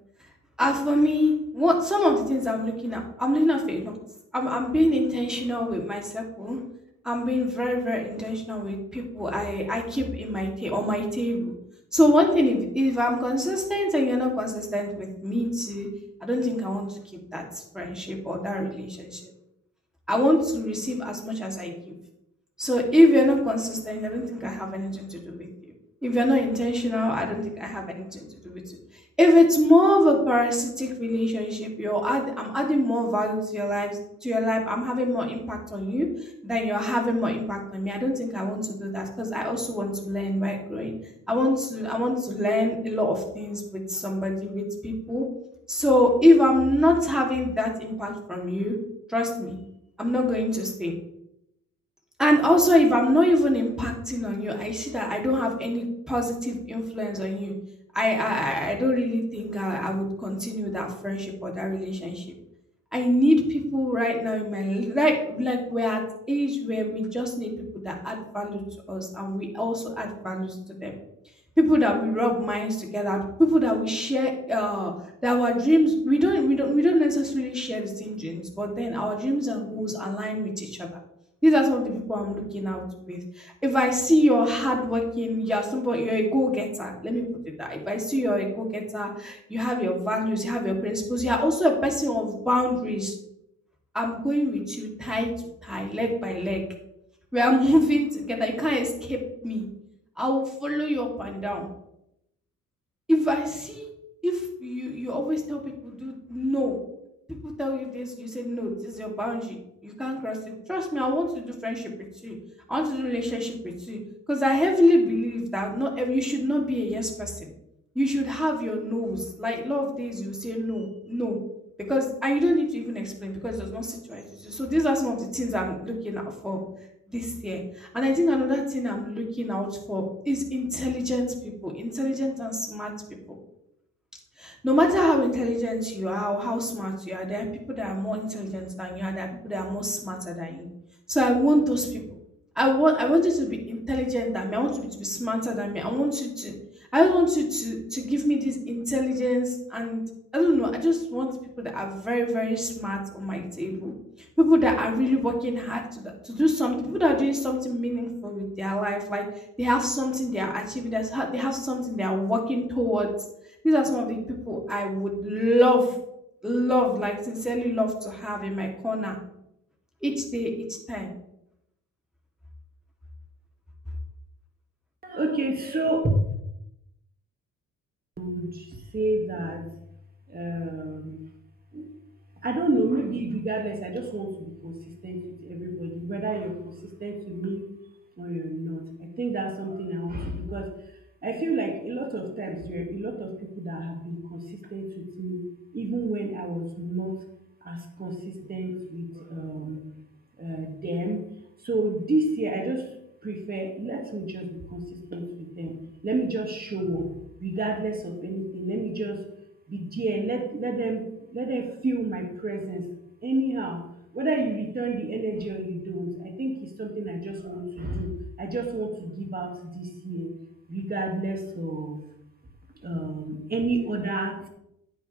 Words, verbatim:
As for me, what some of the things I'm looking at, I'm looking at a lot. I'm, I'm being intentional with my circle. I'm being very, very intentional with people I, I keep in my ta- on my table. So one thing, if, if I'm consistent and you're not consistent with me too, I don't think I want to keep that friendship or that relationship. I want to receive as much as I give. So if you're not consistent, I don't think I have anything to do with you. If you're not intentional, I don't think I have anything to do with you. If it's more of a parasitic relationship, you're add, I'm adding more value to your life, to your life. I'm having more impact on you than you're having more impact on me. I don't think I want to do that because I also want to learn by growing. I want to I want to learn a lot of things with somebody, with people. So if I'm not having that impact from you, trust me, I'm not going to stay. And also, if I'm not even impacting on you, I see that I don't have any positive influence on you. I I, I I don't really think I, I would continue that friendship or that relationship. I need people right now in my life. Right, like we're at age where we just need people that add value to us and we also add values to them. People that we rub minds together, people that we share uh that our dreams we don't we don't we don't necessarily share the same dreams, but then our dreams and goals align with each other. These are some of the people I'm looking out with. If I see you're hardworking, you're somebody, you're a go-getter. Let me put it that. If I see you're a go-getter, you have your values, you have your principles, you are also a person of boundaries. I'm going with you tie to tie, leg by leg. We are moving together. You can't escape me. I will follow you up and down. If I see, if you you always tell people do no, people tell you this, you say no, this is your boundary. You can't cross it. Trust me, I want to do friendship with you. I want to do relationship with you. Because I heavily believe that not every you should not be a yes person. You should have your no's. Like a lot of days you say no, no. Because and you don't need to even explain because there's no situation. So these are some of the things I'm looking out for this year. And I think another thing I'm looking out for is intelligent people, intelligent and smart people. No matter how intelligent you are or how smart you are, there are people that are more intelligent than you, and there are people that are more smarter than you. So I want those people. I want I want you to be intelligent than me. I want you to be smarter than me. I want you to I want you to to give me this intelligence, and I don't know, I just want people that are very, very smart on my table. People that are really working hard to, to do something, people that are doing something meaningful with their life, like they have something they are achieving, they have something they are working towards. These are some of the people I would love, love, like sincerely love to have in my corner each day, each time. Okay, so I would say that um, I don't know, maybe regardless, I just want to be consistent with everybody, whether you're consistent to me or you're not. I think that's something I want to do because I feel like a lot of times there are a lot of people that have been consistent with me, even when I was not as consistent with um, uh, them. So this year, I just prefer let me just be consistent with them. Let me just show up, regardless of anything. Let me just be there. Let let them let them feel my presence anyhow. Whether you return the energy or you don't, I think it's something I just want to do. I just want to give out this year, regardless of um, any other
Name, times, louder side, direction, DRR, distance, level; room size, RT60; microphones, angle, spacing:
voice 1, 0.6-4.0 4.3-6.6 7.0-11.5 11.9-15.9 16.2-19.3 20.1-22.0 22.6-25.7 26.0-28.8 29.2-36.1 36.4-41.0 41.3-45.2 45.7-48.7 49.1-49.6 50.0-50.9 52.2-57.5 57.9-62.2 62.9-66.0 66.3-68.6 68.9-70.9 71.6-74.9 75.2-80.9 81.4-93.1 93.9-95.3 95.6-96.6 97.3-99.6 100.2-101.7 103.1-103.9 104.2-106.8 107.3-109.6 109.8-111.9 112.2-112.3 112.7-114.0 114.3-117.5 117.9-121.4 121.9-126.6 127.1-132.9 133.3-133.4 134.4-140.7 141.1-142.2 142.5-146.5 146.9-150.0 150.3-153.9 154.4-159.2 159.6-163.1 163.6-165.9 166.4-169.2 170.0-170.5 170.9-171.1, left 1 dB, ahead, 0 dB, 3.2 m, -25 dB
voice 2, 175.0-176.1 178.2-178.7 178.9-179.6 180.3-181.2 181.7-181.8 182.4-184.8 185.0-186.7 187.0-187.6 188.2-190.7 191.2-194.4 194.7-195.4 195.7-197.2 197.6-199.8 200.4-201.2 201.6-202.9 203.2-204.8 205.1-205.7 206.0-209.2 209.7-211.0 211.3-212.9 213.2-213.8 214.1-220.3 220.7-222.0 222.8-224.5, right 2 dB, 30° right, 3 dB, 2.5 m, -30 dB
9.9 x 9.5 x 3.5 m, 0.79 s
cardioid pair, 90°, 30 cm